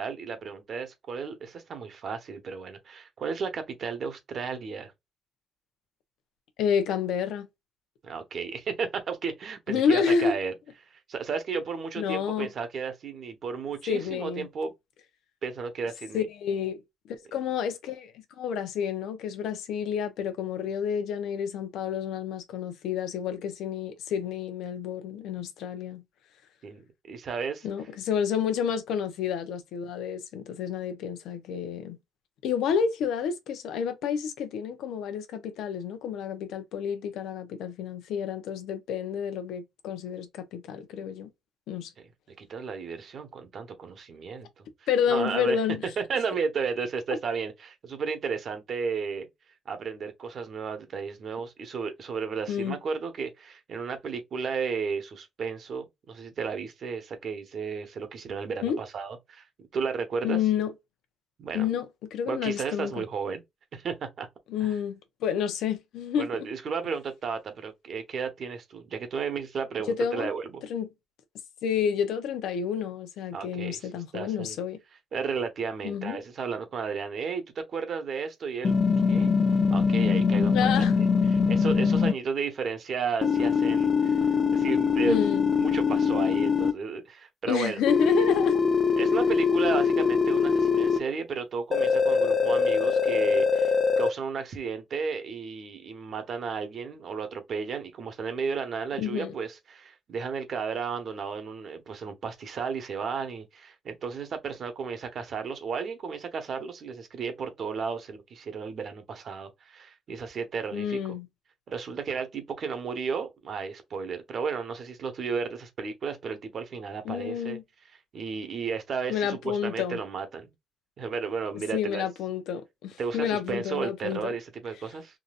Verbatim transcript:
Y la pregunta es, ¿cuál es? Esta está muy fácil, pero bueno. ¿Cuál es la capital de Australia? Eh, Canberra. Ah, ok. Ok, pensé que ibas a caer. Sa- Sabes que yo por mucho tiempo No, pensaba que era Sydney, por muchísimo Sydney. tiempo pensando que era Sydney. Sí, es Sí. como, es que es como Brasil, ¿no? Que es Brasilia, pero como Río de Janeiro y San Pablo son las más conocidas, igual que Sydney, Sydney y Melbourne en Australia, Sí. Y sabes, ¿no? Que son, son mucho más conocidas las ciudades, entonces nadie piensa que... Igual hay ciudades que son, hay va- países que tienen como varias capitales, ¿no? Como la capital política, la capital financiera, entonces depende de lo que consideres capital, creo yo. No sé. eh, le quitas la diversión con tanto conocimiento. No, Perdón, hombre, perdón. no miento, entonces esto está bien. Es súper interesante aprender cosas nuevas, detalles nuevos. Y sobre, sobre Brasil me Mm, acuerdo que en una película de suspenso, no sé si te la viste, esa que dice, sé lo que hicieron el verano ¿mm? pasado. ¿Tú la recuerdas? No, Bueno, no, creo que no bueno, la he quizás visto estás muy nunca. joven. Mm, pues no sé. Bueno, disculpa la pregunta, Tabata, pero ¿qué, qué edad tienes tú? Ya que tú me hiciste la Yo pregunta, te la tengo devuelvo. treinta, sí, yo tengo treinta y uno, o sea Ah, ok, que no sé, tan joven estás no en- soy. eh, relativamente. A Ujú. veces hablando con Adrián, hey, ¿tú te acuerdas de esto? Y él, ¿qué? Ah, ok, ahí caigo en cuenta. Ah, Sí. Eso, esos añitos de diferencia sí hacen, sí, de- mm. mucho pasó ahí, entonces, pero bueno. Es una película básicamente un asesino en serie, pero todo comienza con un grupo de amigos que causan un accidente y, y matan a alguien o lo atropellan y como están en medio de la nada en la lluvia, Ujú, pues dejan el cadáver abandonado en un, eh, pues en un pastizal y se van y entonces esta persona comienza a cazarlos o alguien comienza a cazarlos y les escribe por todos lados, es lo que hicieron el verano pasado y es así de terrorífico. mm. Resulta que era el tipo que no murió, ay, spoiler, pero bueno, no sé si es lo tuyo ver de esas películas, pero el tipo al final aparece Mm, y, y esta vez me sí la supuestamente lo apunto. matan. Pero bueno, Sí, me la míratelas. apunto. ¿Te gusta el Me la apunto, suspenso me o la el terror y apunto. este tipo de cosas?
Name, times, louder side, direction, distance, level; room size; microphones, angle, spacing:
voice 1, 0.0-4.9 8.0-10.5 10.9-14.7 15.4-16.3 26.6-26.8 27.1-27.7 42.0-42.1 42.4-44.7 45.1-45.6 46.0-49.3 49.6-59.5 59.7-60.4 61.4-61.7 62.3-63.4 63.7-64.3 64.6-64.7 66.2-70.6 73.3-73.9 74.1-74.6 75.1-78.8 79.1-79.3 79.7-80.7 81.0-85.2 85.6-87.8 89.0-111.2 111.7-117.6 118.1-120.5 121.0-122.1 123.0-125.1, right 5 dB, 60° right, 1.2 m, -33 dB
voice 2, 6.6-7.5 9.7-10.3 12.0-12.5 13.9-14.5 16.1-16.8 17.3-18.1 18.4-26.0 27.6-32.0 32.4-41.3 41.7-41.9 44.9-45.8 52.5-52.8 58.6-58.8 60.2-60.7 61.5-63.0 64.5-66.3 69.9-70.3 70.7-70.9 71.6-74.8 75.8-76.2 80.5-80.9 85.0-85.5 87.5-88.6 99.0-99.3 110.7-111.3 117.0-117.6 119.1-120.0 121.7-124.3, left 7 dB, 90° left, 0.8 m, -29 dB
sound 1, 78.6-82.1 83.2-86.7 87.9-91.0 91.7-94.1, left 5 dB, 45° left, 0.8 m, -23 dB
3.8 x 2.7 x 2.5 m
cardioid pair, 80°, 0 cm